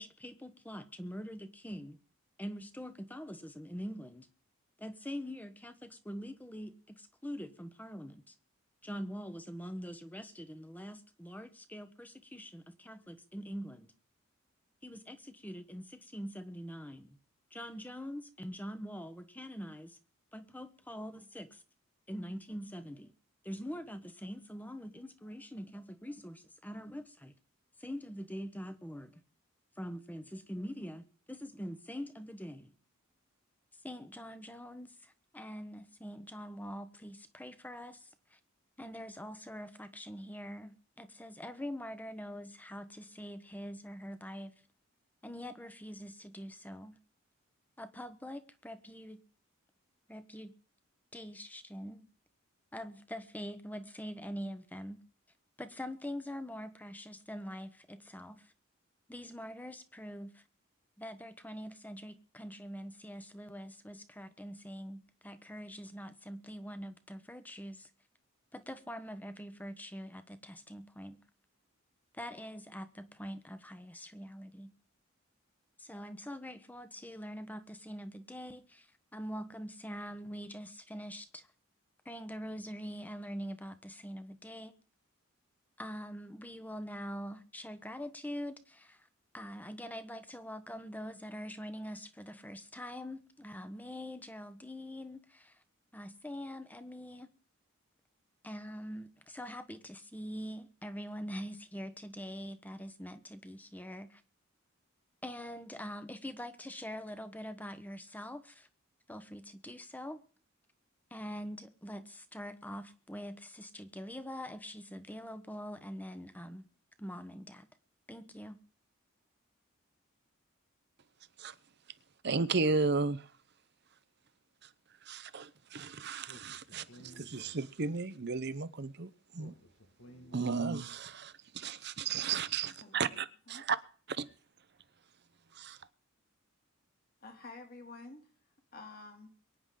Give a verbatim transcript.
papal plot to murder the king and restore Catholicism in England. That same year, Catholics were legally excluded from Parliament. John Wall was among those arrested in the last large-scale persecution of Catholics in England. He was executed in sixteen seventy-nine. John Jones and John Wall were canonized by Pope Paul the Sixth in nineteen seventy. There's more about the saints along with inspiration and Catholic resources at our website, saint of the day dot org. From Franciscan Media, this has been Saint of the Day. Saint John Jones and Saint John Wall, please pray for us. And there's also a reflection here. It says, every martyr knows how to save his or her life, and yet refuses to do so. A public repu reputation of the faith would save any of them. But some things are more precious than life itself. These martyrs prove that their twentieth century countryman C S Lewis was correct in saying that courage is not simply one of the virtues, but the form of every virtue at the testing point. That is, at the point of highest reality. So I'm so grateful to learn about the saint of the day. Um, welcome, Sam. We just finished praying the rosary and learning about the saint of the day. Um, we will now share gratitude. Uh, again, I'd like to welcome those that are joining us for the first time. Uh, May, Geraldine, uh, Sam, Emmy. Um, so happy to see everyone that is here today that is meant to be here. And um, if you'd like to share a little bit about yourself, feel free to do so. And let's start off with Sister Galila, if she's available, and then um, Mom and Dad. Thank you. Thank you. Sister Kini, Galima kontu. Uh, hi everyone. Um,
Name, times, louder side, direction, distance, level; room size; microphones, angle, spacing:
voice 1, 0.0-2.0 2.4-4.3 4.8-8.3 8.8-13.9 14.8-17.2 17.5-20.0 20.3-21.6 22.1-23.1 23.4-27.3 27.8-29.2 29.8-32.7 33.8-38.4 38.8-44.5 45.2-47.0 47.8-49.2 50.1-50.5 51.1-52.0 52.7-55.0 55.6-58.5 59.1-60.4 61.0-67.9 68.5-71.2 72.1-74.7 75.8-81.5 82.0-84.7 85.8-89.1 89.3-95.6 95.9-97.3 98.4-104.2 105.2-108.7 109.1-110.2 111.1-116.7 117.0-117.7 118.1-118.6, equal, 10° left, 1.0 m, -44 dB
voice 2, 122.2-123.2 125.1-129.5 130.3-133.8 134.1-134.2 135.6-135.8, right 4 dB, 50° right, 0.8 m, -34 dB
Speech, 126.2-128.1 129.3-131.1, equal, 70° left, 1.8 m, -56 dB
voice 3, 137.2-138.3 138.7-139.3, left 3 dB, 45° left, 2.9 m, -49 dB
23.0 x 10.0 x 3.8 m
head